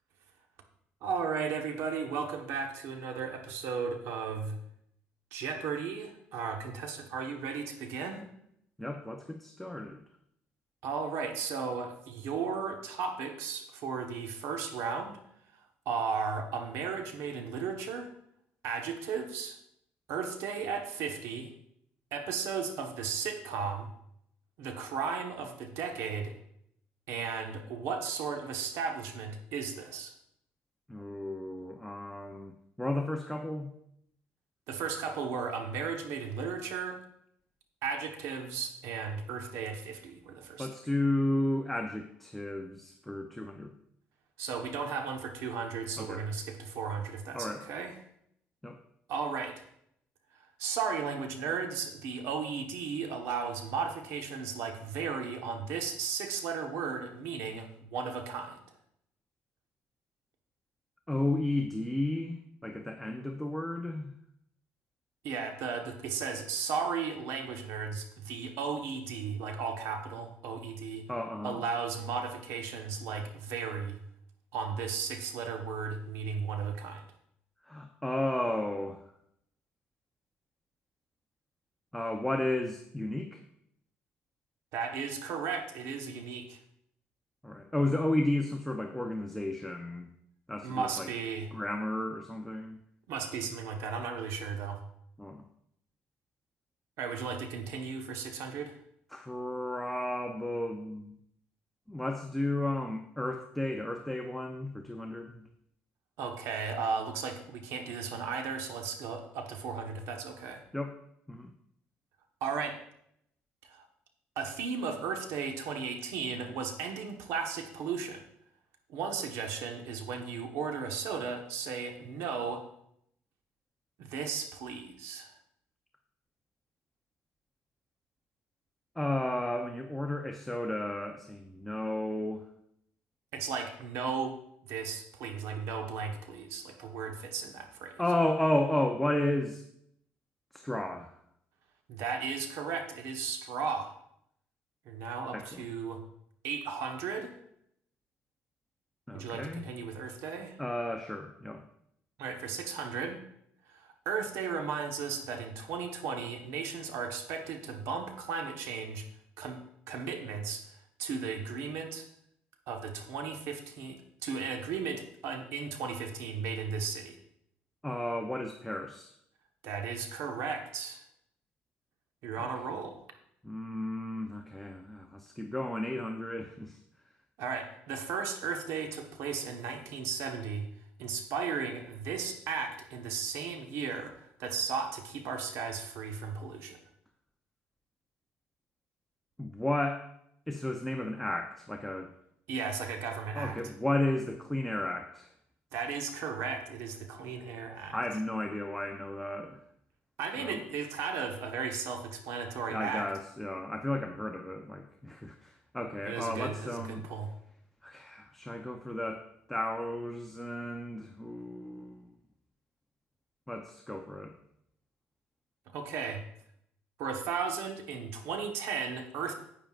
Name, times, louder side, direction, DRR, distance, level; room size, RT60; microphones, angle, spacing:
voice 1, 1.0-4.6 5.3-8.3 10.8-15.2 15.8-18.1 18.6-19.6 20.1-21.5 22.1-23.9 24.6-26.3 27.1-30.1 34.7-37.0 37.8-40.7 44.4-47.9 49.1-49.6 50.6-58.6 65.2-71.0 71.4-74.0 74.5-77.0 84.7-86.6 90.6-91.5 93.1-94.8 97.0-98.7 106.2-110.6 112.4-112.8 113.6-113.8 114.4-118.2 118.9-122.6 124.0-125.3 133.3-134.3 134.6-138.0 141.9-143.9 144.8-146.0 146.4-147.3 149.1-150.6 152.2-153.2 153.7-159.1 159.4-159.6 159.9-160.6 161.0-162.1 162.7-167.2 169.6-171.0 172.2-173.0 177.4-180.7 181.0-186.8 192.5-193.6 195.7-198.0 200.2-203.1 206.0-207.3 215.7-216.2 217.0-219.3, right 6 dB, 80° right, 5 dB, 1.2 m, -35 dB
voice 2, 8.8-10.0 30.9-32.5 32.8-33.7 40.6-43.7 46.0-46.3 47.3-47.6 48.6-48.8 61.1-64.1 71.1-71.6 77.7-79.0 81.9-83.4 87.4-90.1 90.5-91.1 91.5-92.8 95.2-95.4 99.1-101.2 101.9-105.5 110.7-111.0 111.3-111.5 129.0-132.4 138.0-139.6 140.5-141.1 145.3-145.6 149.1-149.6 150.6-151.6 167.8-169.1 173.4-176.8 189.4-190.0 190.5-192.1 193.4-195.3 197.9-199.6 200.4-200.6 202.7-207.0 207.8-209.2 209.5-212.1 213.5-214.3, left 1 dB, 5° left, 3 dB, 0.7 m, -33 dB
9.8 x 9.0 x 2.5 m, 0.73 s
cardioid pair, 85°, 4 cm